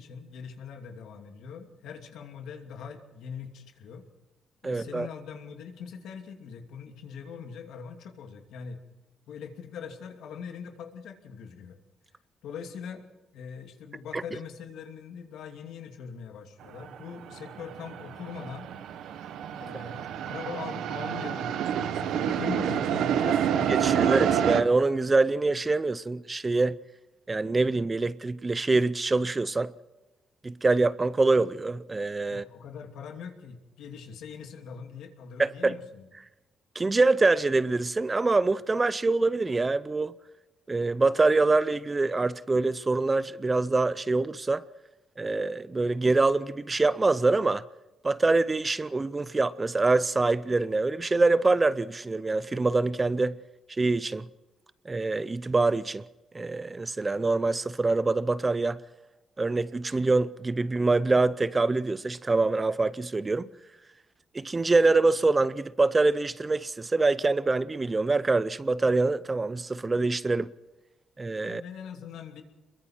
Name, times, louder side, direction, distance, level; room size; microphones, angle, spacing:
voice 1, 0.0-4.0 4.6-8.8 9.3-11.8 12.4-13.0 13.3-18.7 19.5-24.1 32.3-36.1 71.4-72.4, left 6 dB, 85° left, 2.6 m, -42 dB
voice 2, 4.6-5.1 14.1-14.2 23.7-26.8 27.3-29.7 30.4-32.4 35.4-35.8 36.8-40.1 40.7-44.6 45.2-47.6 48.0-53.4 53.8-54.3 54.9-56.0 56.3-58.8 59.4-63.5 64.3-70.5 71.2-71.6, right 3 dB, 25° right, 0.6 m, -25 dB
sound 1, 16.8-17.0 17.2-24.6, right 9 dB, 85° right, 1.2 m, -28 dB
27.0 x 22.5 x 4.5 m
cardioid pair, 105°, 0 cm